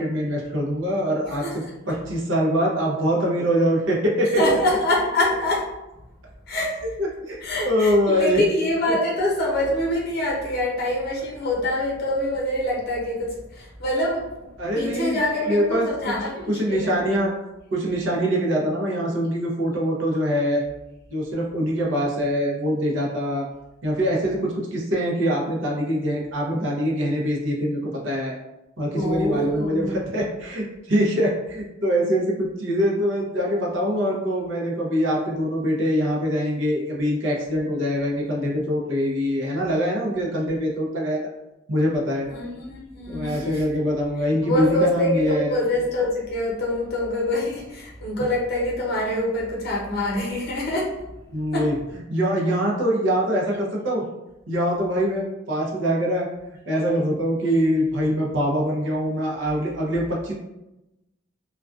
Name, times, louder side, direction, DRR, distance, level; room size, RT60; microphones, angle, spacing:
voice 1, 0.0-1.4 1.9-4.4 7.0-7.4 7.6-8.4 8.9-9.0 14.6-15.2 15.5-16.1 16.5-17.3 17.7-20.6 21.1-23.5 23.8-28.3 28.8-41.3 41.7-42.3 43.1-45.6 51.3-54.0 54.5-56.3 56.7-60.3, equal, 75° right, -2 dB, 0.6 m, -23 dB
voice 2, 4.4-5.7 6.5-6.8 7.4-17.1 28.9-30.1 42.3-43.6 44.4-51.0 51.5-51.7, left 1 dB, 55° left, -4 dB, 0.7 m, -25 dB
2.3 x 2.3 x 2.3 m, 0.94 s
head